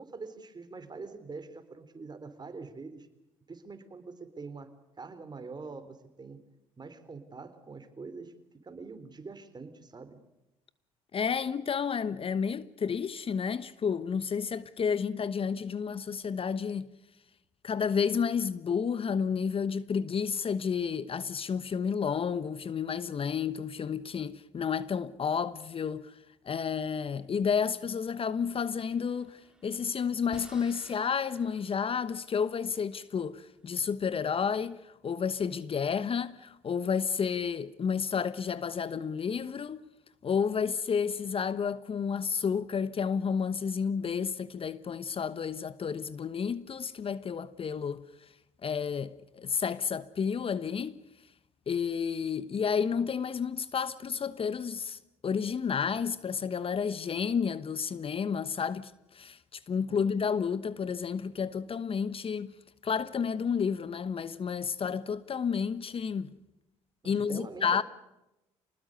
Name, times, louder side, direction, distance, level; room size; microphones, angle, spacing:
voice 1, 0.0-3.1 3.5-4.7 5.0-6.4 6.8-8.3 8.6-10.2 59.9-60.1 67.0-67.8, right 4 dB, 30° right, 4.0 m, -44 dB
voice 2, 11.1-16.9 17.6-26.2 26.4-39.8 40.2-48.0 48.6-51.0 51.7-62.5 62.8-66.3 67.0-67.8, left 6 dB, 40° left, 1.1 m, -31 dB
sound 1, 28.4-33.9, right 2 dB, 5° right, 5.3 m, -57 dB
27.5 x 20.0 x 6.7 m
hypercardioid pair, 60°, 14 cm